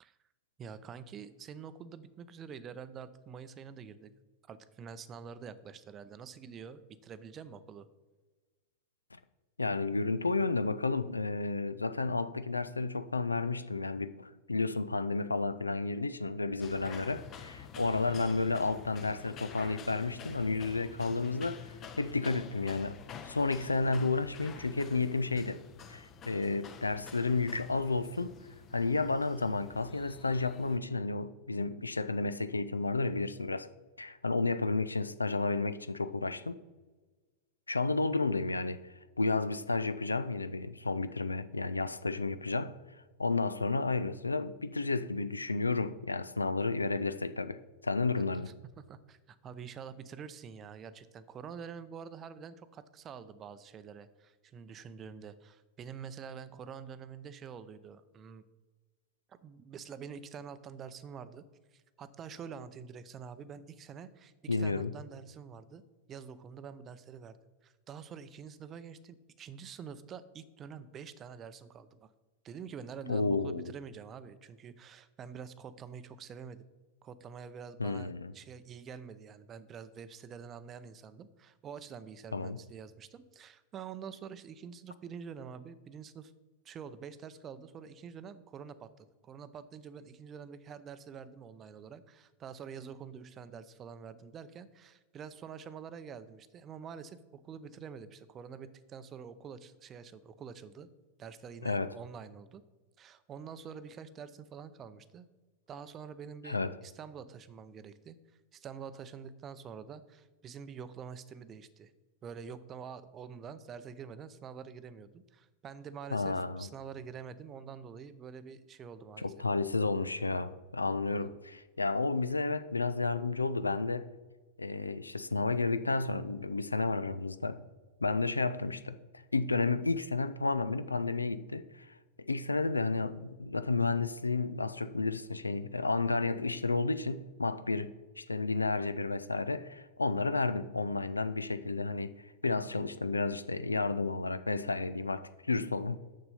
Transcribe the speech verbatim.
Ya kanki senin okulda bitmek üzereydi. Herhalde artık Mayıs ayına da girdik. Artık final sınavları da yaklaştı herhalde. Nasıl gidiyor? Bitirebilecek misin okulu? Yani görüntü o yönde bakalım. Ee, zaten alttaki dersleri çoktan vermiştim. Yani bir, biliyorsun pandemi falan filan girdiği için ve bizim dönemde. O aralar ben böyle alttan dersleri toparlayıp vermiştim. Tabii yüz yüze kaldığımızda hep dikkat ettim yani. Sonraki senelerde uğraşmıyorum çünkü hep niyetim şeydi. Ee, derslerim yükü az olsun. Hani ya bana zaman kalsın ya da staj yapmam için hani o bizim işletmede meslek eğitim vardır ya bilirsin biraz. Hani onu yapabilmek için, staj alabilmek için çok uğraştım. Şu anda da o durumdayım yani. Bu yaz bir staj yapacağım. Yine bir son bitirme yani yaz stajımı yapacağım. Ondan sonra ayrısıyla bitireceğiz gibi düşünüyorum. Yani sınavları verebilirsek tabii. Senden durumların. Abi inşallah bitirirsin ya. Gerçekten korona dönemi bu arada harbiden çok katkı sağladı bazı şeylere. Şimdi düşündüğümde. Benim mesela ben korona döneminde şey olduydu. Hmm, Mesela benim iki tane alttan dersim vardı. Hatta şöyle anlatayım direkt sana abi. Ben ilk sene iki tane alttan Dinliyorum. dersim vardı. Yaz okulunda ben bu dersleri verdim. Daha sonra ikinci sınıfa geçtim. İkinci sınıfta ilk dönem beş tane dersim kaldı bak. Dedim ki ben herhalde ben bu okulu Oo. bitiremeyeceğim abi. Çünkü ben biraz kodlamayı çok sevemedim. Kodlamaya biraz bana Hmm. şey iyi gelmedi yani. Ben biraz web sitelerden anlayan insandım. O açıdan bilgisayar mühendisliği Tamam. yazmıştım. Ben ondan sonra işte ikinci sınıf birinci dönem abi. Birinci sınıf şey oldu, beş ders kaldı. Sonra ikinci dönem korona patladı. Korona patlayınca ben ikinci dönemdeki her dersi verdim online olarak. Daha sonra yaz okulunda üç tane dersi falan verdim derken biraz son aşamalara geldim işte. Ama maalesef okulu bitiremedim işte. Korona bittikten sonra okul aç şey açıldı, okul açıldı. Dersler yine Evet. online oldu. Ondan sonra birkaç dersim falan kalmıştı. Daha sonra benim bir Evet. İstanbul'a taşınmam gerekti. İstanbul'a taşındıktan sonra da bizim bir yoklama sistemi değişti. Böyle yoklama olmadan, derse girmeden sınavlara giremiyordun. Ben de maalesef Ha. sınavlara giremedim. Ondan dolayı böyle bir şey oldu Çok maalesef. talihsiz olmuş ya. Anlıyorum. Ya o bize evet biraz yardımcı oldu. Ben de e, işte sınava girdikten sonra bir bir sene var aramızda. Ben de şey yaptım işte. İlk dönemim, ilk senem tamamen benim pandemiye gitti. İlk senede de hani zaten mühendisliğin az çok bilirsin şey e, Angaryat işleri olduğu için mat bir işte lineer bir vesaire onları verdim online'dan bir şekilde hani biraz çalıştım biraz işte yardım olarak vesaire diyeyim artık dürüst oldum.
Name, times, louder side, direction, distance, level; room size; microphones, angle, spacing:
voice 1, 0.6-4.1 4.5-7.9 48.1-48.4 48.8-58.4 59.3-61.4 61.7-65.8 66.1-67.4 67.6-72.1 72.4-76.6 77.0-86.3 86.6-100.9 101.2-102.6 103.0-105.3 105.7-108.2 108.5-111.9 112.2-119.6, right 7 dB, 25° right, 0.5 m, -47 dB
voice 2, 9.6-23.0 23.2-25.6 25.9-28.3 28.7-33.7 34.0-36.6 37.7-42.8 43.2-48.5 64.5-64.9 73.1-73.7 77.8-78.3 82.3-82.6 101.6-101.9 106.4-106.7 116.1-116.7 119.2-124.1 124.6-127.6 128.0-129.0 129.3-146.0, left 3 dB, 80° left, 0.3 m, -32 dB
sound 1, 16.6-30.8, left 7 dB, 30° left, 0.7 m, -49 dB
6.8 x 6.5 x 5.6 m
figure-of-eight pair, 90°, 0 cm